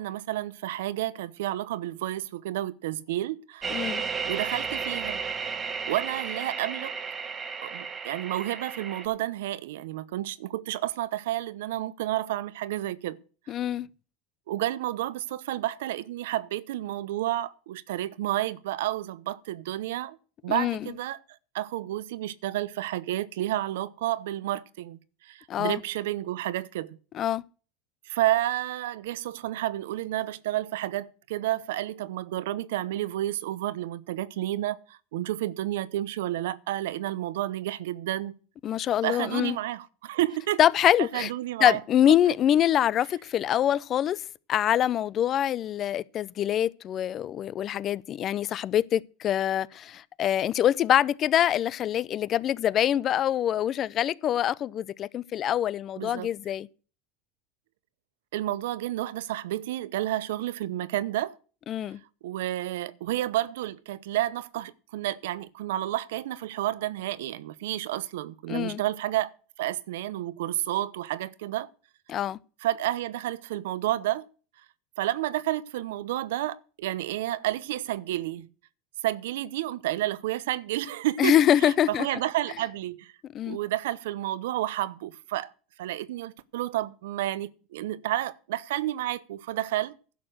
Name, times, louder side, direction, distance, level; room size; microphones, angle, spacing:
voice 1, 0.0-4.0 4.3-5.2 5.8-7.0 7.6-13.2 14.5-20.2 20.4-21.2 21.5-27.0 28.1-38.4 39.0-40.6 41.1-41.8 56.0-56.3 58.3-61.4 62.2-69.3 69.6-71.7 72.6-74.3 75.0-78.5 79.0-81.3 81.6-83.1 83.4-85.5 85.8-90.0, right 14 dB, 85° right, 0.8 m, -30 dB
sound 1, 3.6-9.1, right 5 dB, 25° right, 1.4 m, -33 dB
voice 2, 3.7-4.0 13.5-13.9 20.5-20.8 25.5-25.8 27.1-27.4 38.6-39.6 40.6-41.3 41.6-44.2 44.5-56.7 61.7-62.0 68.5-68.8 72.1-72.4 81.2-82.1 83.3-83.6, left 11 dB, 40° left, 0.5 m, -25 dB
11.0 x 6.7 x 7.7 m
supercardioid pair, 120°, 0 cm